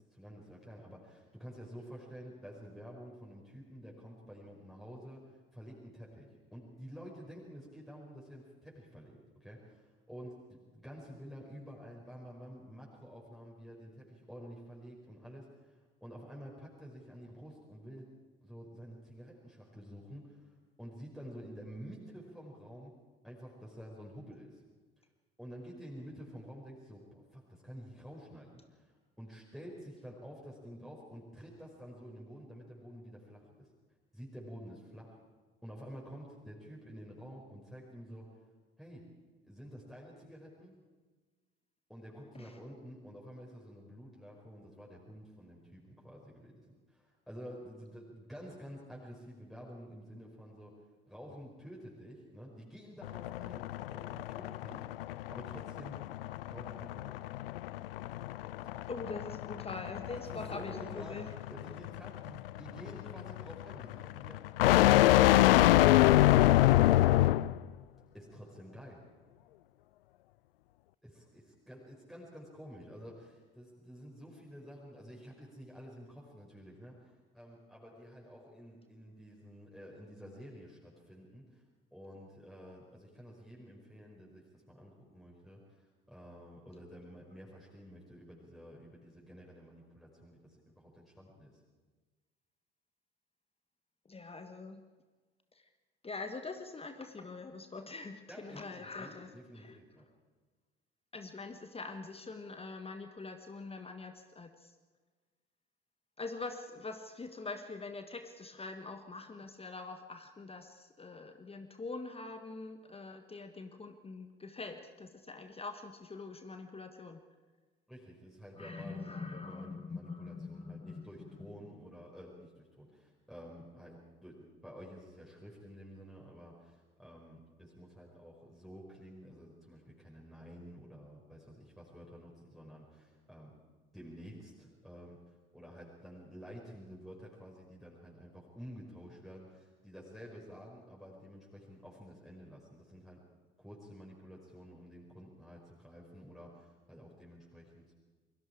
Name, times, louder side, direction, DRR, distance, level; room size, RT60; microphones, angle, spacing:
voice 1, 0.0-18.1 18.4-22.9 23.2-24.6 25.4-33.7 34.1-35.2 35.6-38.3 38.8-39.1 39.4-40.7 41.9-50.8 51.1-54.9 55.3-56.0 56.5-57.1 58.6-58.7 60.1-66.0 66.5-67.0 68.1-69.0 71.0-81.6 81.9-91.6 98.3-100.1 117.9-133.6 133.9-143.2 143.6-147.9, equal, ahead, -3 dB, 5.5 m, -50 dB
sound 1, 53.0-67.6, left 15 dB, 70° left, 0.6 m, -27 dB
voice 2, 58.9-61.3 94.1-94.8 96.0-99.3 99.6-99.8 101.1-104.7 106.2-117.2 118.6-121.1 121.5-121.6, left 3 dB, 20° left, 7 dB, 1.5 m, -44 dB
28.0 x 23.0 x 4.9 m, 1.4 s
figure-of-eight pair, 55°, 30 cm